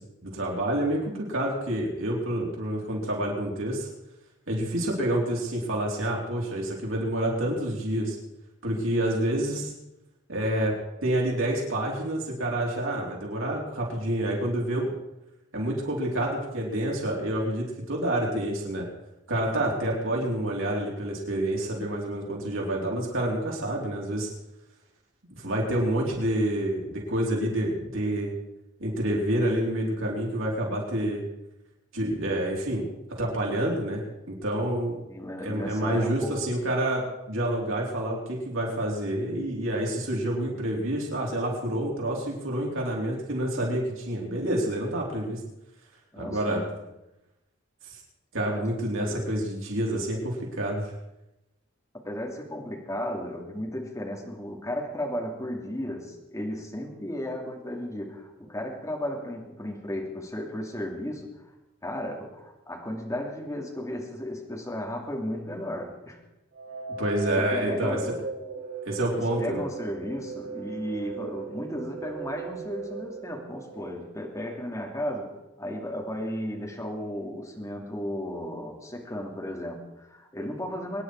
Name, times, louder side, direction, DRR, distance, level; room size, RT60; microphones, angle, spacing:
voice 1, 0.0-3.9 4.5-8.2 8.6-9.7 10.3-10.7 11.0-14.9 15.5-18.9 19.3-24.3 25.3-28.3 28.8-31.2 31.9-32.9 33.2-35.0 35.4-45.4 46.2-46.6 47.9-48.0 48.3-50.9 67.0-68.0 68.8-69.6, right 1 dB, 85° right, -3 dB, 4.3 m, -28 dB
voice 2, 35.1-36.6 46.1-46.8 48.5-48.7 49.0-49.3 52.0-61.3 61.8-66.2 67.4-68.1 69.1-81.0, left 1 dB, 15° left, 0 dB, 2.7 m, -34 dB
sound 1, 66.5-74.5, right 4 dB, 70° right, 3.7 m, -38 dB
24.0 x 10.5 x 4.8 m, 0.94 s
head